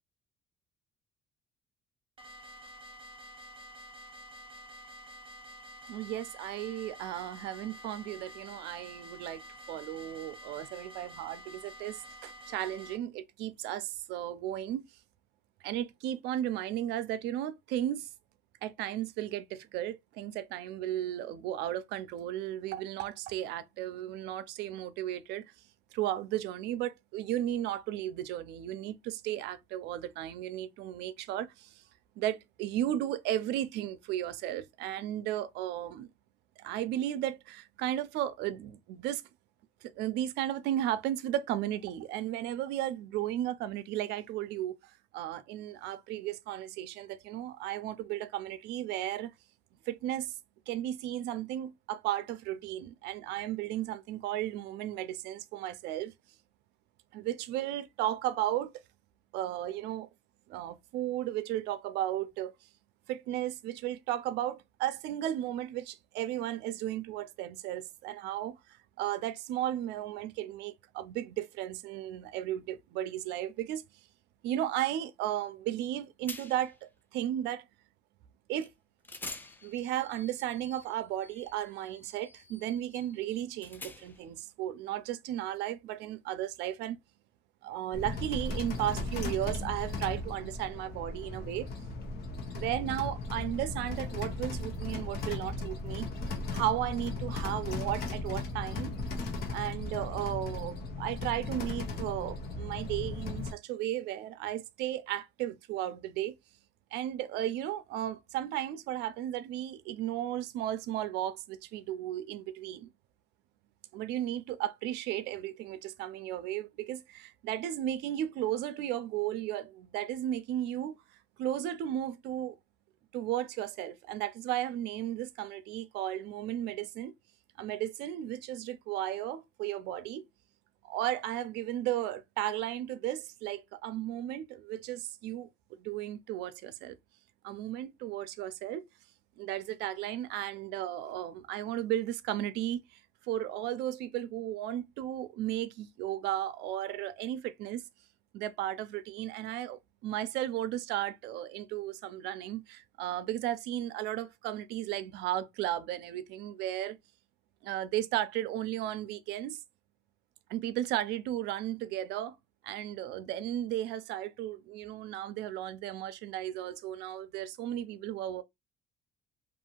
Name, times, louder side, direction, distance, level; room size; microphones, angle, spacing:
sound 1, 2.2-13.0, equal, 30° right, 0.7 m, -49 dB
voice 1, 5.9-9.4 9.7-14.8 15.6-18.1 18.6-25.5 25.9-31.8 32.2-36.1 36.6-39.2 39.8-49.3 49.9-50.3 50.7-56.1 57.1-58.7 59.3-60.1 60.5-62.5 63.1-68.6 69.0-73.8 74.4-77.7 78.5-78.7 79.6-87.0 87.6-91.7 92.5-96.1 96.5-98.9 99.5-106.3 106.9-112.9 113.9-121.0 121.4-122.6 123.1-127.1 127.6-130.3 130.8-137.0 137.4-138.8 139.4-143.0 143.3-147.8 148.3-157.0 157.6-159.6 160.5-162.4 162.6-168.4, right 12 dB, 85° right, 0.4 m, -35 dB
sound 2, 75.8-75.9 76.3-76.8 78.6-78.7 79.0-84.3, left 2 dB, 10° left, 0.4 m, -48 dB
sound 3, 87.9-103.5, left 3 dB, 65° left, 0.9 m, -37 dB
2.7 x 2.4 x 2.8 m
cardioid pair, 110°, 17 cm